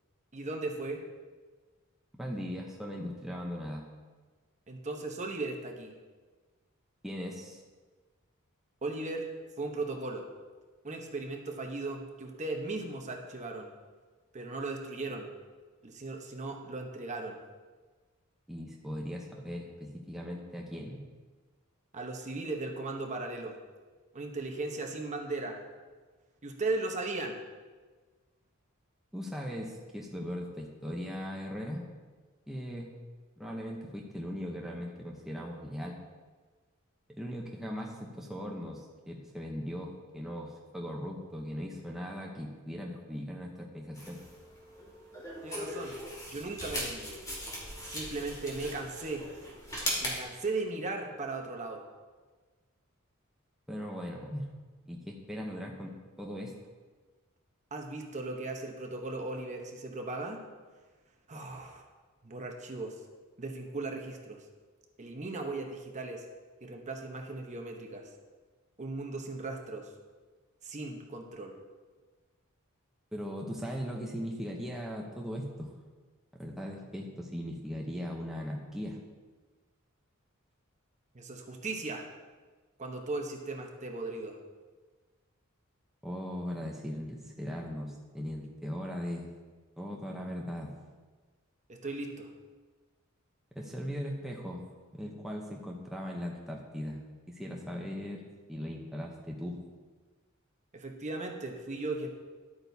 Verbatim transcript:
¿Y dónde fue? Valdivia, zona industrial abandonada. Entonces Oliver está aquí. ¿Quién es? Oliver fue un protocolo, un experimento fallido que ustedes mismos archivaron, pero no lo destruyeron, sino, sino lo entregaron. ¿Y podría saber específicamente a quién? A los civiles del Comando Paralelo, una inteligencia sin bandera. Y ustedes lo sabían. ¿Tú sabes qué es lo peor de esta historia, Herrera? Que probablemente fuiste el único que realmente consideramos leal. El único que jamás aceptó sobornos, que se vendió, que no fue corrupto, que no hizo nada que pudiera perjudicar a nuestra organización. Tienes razón, yo nunca me vendí. Simplemente me cansé. Me cansé de mirar para otro lado. Bueno, bueno, bueno. ¿Y qué esperas lograr con todo esto? ¿Has visto lo que hace el protocolo Oliver si se propaga? Oh, borra archivos, desvincula registros, elimina huellas digitales y reemplaza imágenes biométricas. Un mundo sin rastros, sin control. Pero tú sabes lo que significaría todo esto. La verdad es que esto significaría una anarquía. Eso es justicia, cuando todo el sistema esté podrido. Oh, para sincerarnos, teniente, hora de toda la verdad. Estoy listo. El servidor espejo, el cual se encontraba en la Antártida. Quisiera saber si lo instalaste tú. Efectivamente, fui yo quien...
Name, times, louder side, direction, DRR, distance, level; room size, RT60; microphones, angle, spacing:
voice 1, 0.3-1.0 4.7-5.9 8.8-9.3 9.6-10.3 10.8-13.7 14.3-15.3 15.8-17.4 21.9-23.6 24.1-25.6 26.4-27.4 45.4-46.0 46.3-47.2 47.9-49.3 50.0-51.8 57.7-60.4 61.3-61.9 62.2-63.0 63.4-64.4 65.0-66.2 66.6-68.1 68.8-69.9 70.6-71.6 81.1-82.1 82.8-84.4 91.7-92.3 100.7-102.1, right 2 dB, 35° right, 3 dB, 1.0 m, -37 dB
voice 2, 2.1-3.9 7.0-7.6 18.5-21.0 29.1-31.8 32.5-32.9 33.4-36.0 37.1-44.2 53.7-54.5 54.9-56.5 73.1-75.8 76.4-79.0 86.0-89.3 89.8-90.7 93.6-94.7 94.9-97.0 97.3-98.2 98.5-99.6, equal, ahead, -2 dB, 0.8 m, -39 dB
sound 1, 44.0-50.2, equal, 15° left, 2.2 m, -39 dB
11.0 x 8.6 x 2.7 m, 1.4 s
head